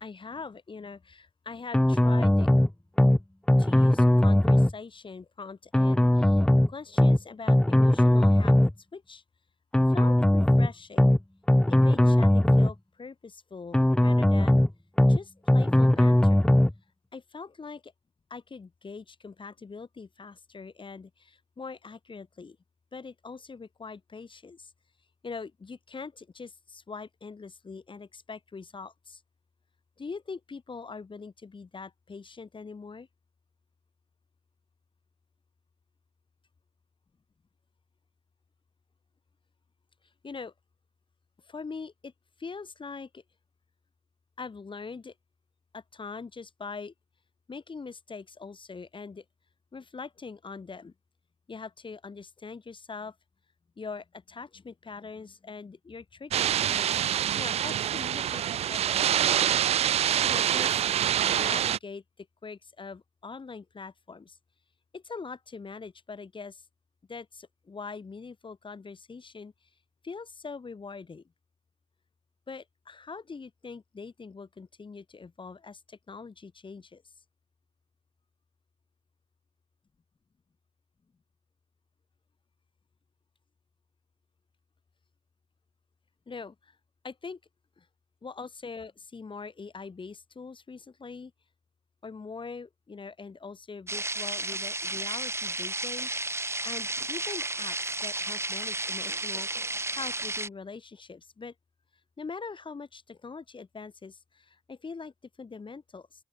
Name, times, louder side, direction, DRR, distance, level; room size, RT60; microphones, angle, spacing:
voice 1, 0.0-2.5 3.6-6.4 6.7-9.2 9.9-11.1 11.7-14.6 15.1-16.4 17.1-17.9 18.3-22.6 22.9-24.7 25.2-29.2 30.0-33.1 40.2-40.5 41.5-42.1 42.4-43.2 44.4-45.1 45.7-46.9 47.5-49.2 49.7-50.9 51.5-53.1 53.8-58.4 58.7-59.3 60.2-60.9 61.2-62.0 62.4-64.4 64.9-66.6 67.1-69.5 70.0-71.2 72.5-77.0 86.3-86.5 87.0-87.4 87.8-87.9 88.2-91.3 92.0-96.1 96.6-99.5 99.9-101.5 102.2-105.1 105.4-106.1, left 4 dB, 55° left, 2.5 m, -42 dB
sound 1, 1.7-2.7 3.0-3.2 3.5-4.7 5.7-6.7 7.0-7.2 7.5-8.7 9.7-10.7 11.0-11.2 11.5-12.7 13.7-14.7 15.0-15.2 15.5-16.7, left 1 dB, 10° left, 0.5 m, -20 dB
sound 2, 56.3-61.8, right 10 dB, 85° right, 0.5 m, -26 dB
sound 3, 93.9-100.5, right 2 dB, 25° right, 2.7 m, -32 dB
open air
supercardioid pair, 45°, 11 cm